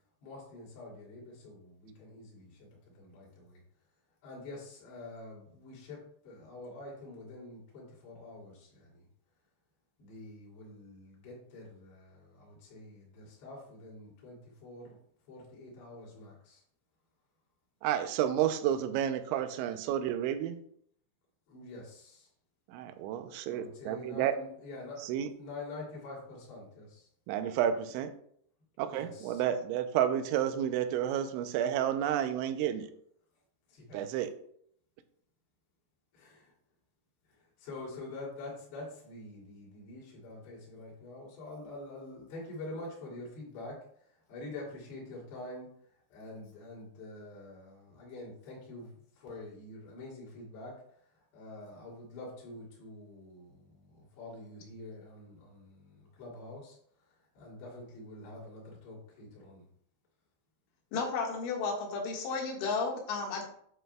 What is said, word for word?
mostly in Saudi Arabia, so we can easily ship it to them right away. And yes, uh, we ship our item within twenty-four hours. Yani. They will get their, uh, I would say, their stuff within twenty-four, forty-eight hours max. All right, so most of those abandoned carts are in Saudi Arabia? Yes. All right, well, shit. I mean, that, yeah, see? ninety-five percent, yes. ninety-five percent? Okay, yes. Well, that, that probably tells me that their husband said, hell nah, you ain't getting it. Yeah. That's it. So, so that that's that's the, the, the issue that I'm facing right now. So, I'll, I'll, I'll thank you very much for your feedback. I really appreciate your time, and and uh, again, thank you for your amazing feedback. Uh, I would love to to follow you here on, on Clubhouse, and definitely we'll have another talk later on. No problem. You're welcome. But before you go, um, I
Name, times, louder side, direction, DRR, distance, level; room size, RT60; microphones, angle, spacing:
voice 1, 0.2-2.5 2.9-3.6 4.2-6.0 6.2-9.0 10.0-15.0 15.3-16.6 21.5-22.3 23.5-27.1 28.9-29.4 33.7-34.1 36.1-36.5 37.6-43.8 44.3-45.7 46.1-50.7 51.3-56.8 57.3-59.6, left 2 dB, 65° left, -4 dB, 5.0 m, -46 dB
voice 2, 17.8-20.6 22.7-24.4 25.0-25.3 27.3-28.1 28.8-32.9 33.9-34.3, right 10 dB, 85° right, 9 dB, 3.0 m, -31 dB
voice 3, 60.9-63.5, left 4 dB, 90° left, 0 dB, 4.1 m, -33 dB
10.0 x 7.7 x 2.3 m, 0.65 s
omnidirectional pair, 5.4 m